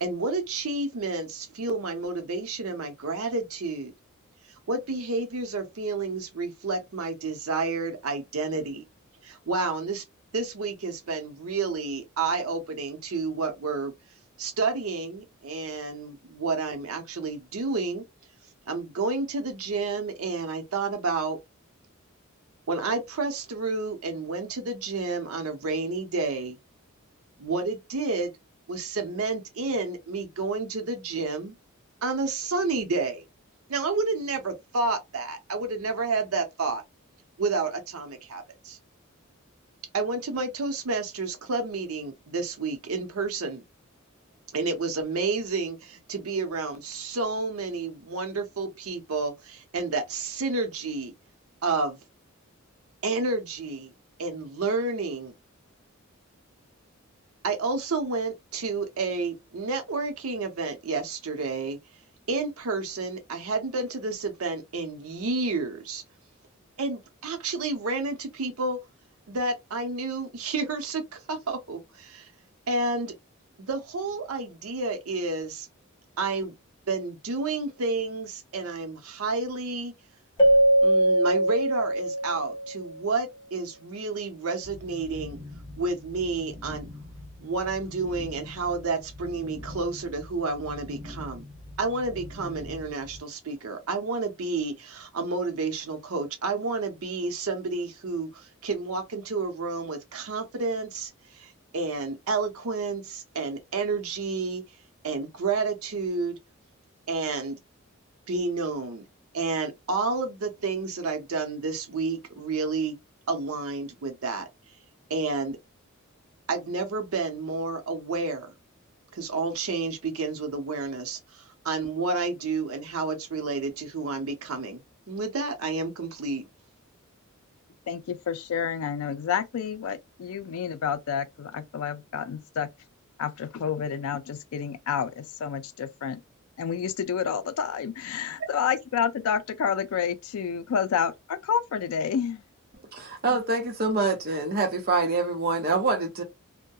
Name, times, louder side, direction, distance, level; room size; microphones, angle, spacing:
voice 1, 0.0-3.9 4.7-8.8 9.2-10.0 10.3-13.9 14.4-18.0 18.7-21.4 22.7-26.6 27.4-28.3 28.7-31.5 32.0-33.2 33.7-36.8 37.4-38.8 39.9-43.6 44.5-51.1 51.6-52.0 53.0-53.9 54.2-55.3 57.4-61.8 62.3-66.0 66.8-68.8 69.3-72.3 72.7-73.2 73.6-75.7 76.2-76.5 76.9-79.9 80.8-85.4 85.8-86.9 87.4-91.5 91.8-104.6 105.0-106.3 107.1-107.6 108.3-109.0 109.3-113.0 113.3-114.5 115.1-115.6 116.5-118.5 119.1-124.8 125.1-126.5 138.4-138.5 143.3-143.4, right 3 dB, 85° right, 0.7 m, -30 dB
Keyboard (musical), 80.4-82.8, right 1 dB, 25° left, 0.5 m, -21 dB
sound 1, 84.6-93.2, left 1 dB, 25° right, 1.3 m, -43 dB
voice 2, 127.9-132.7 133.2-136.2 136.6-142.4, left 7 dB, 85° left, 0.4 m, -29 dB
voice 3, 142.9-146.2, right 3 dB, 45° right, 0.8 m, -25 dB
2.2 x 2.1 x 2.6 m
head